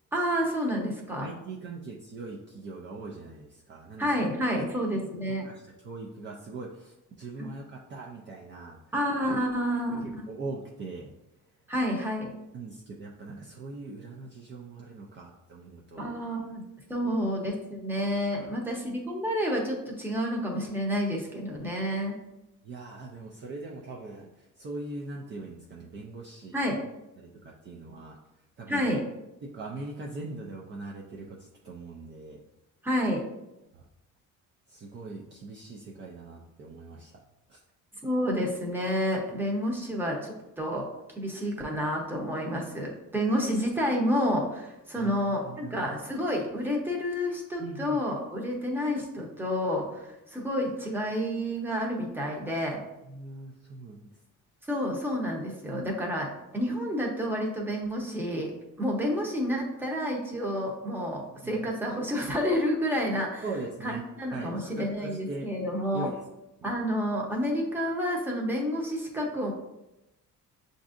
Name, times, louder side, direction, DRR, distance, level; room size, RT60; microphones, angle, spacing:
voice 1, 0.1-1.3 4.0-5.4 7.4-7.5 8.9-10.2 11.7-12.3 16.0-16.6 16.9-22.1 26.5-26.8 28.7-29.0 32.8-33.2 38.0-40.8 41.2-52.8 54.7-56.3 56.5-58.5 58.8-63.4 63.8-66.1 66.6-69.5, equal, 5° right, -1 dB, 0.8 m, -29 dB
voice 2, 1.2-4.1 4.9-5.0 5.4-8.8 10.3-11.1 12.5-16.1 17.0-17.1 18.3-18.5 22.6-26.6 27.2-28.2 28.6-28.9 29.4-32.4 33.7-33.8 34.7-37.2 37.5-37.6 45.0-45.2 45.4-45.9 47.6-48.0 53.1-54.1 61.4-61.7 63.4-65.5 65.9-66.3, right 3 dB, 35° right, -2 dB, 0.5 m, -41 dB
6.9 x 2.6 x 2.5 m, 0.92 s
cardioid pair, 140°, 31 cm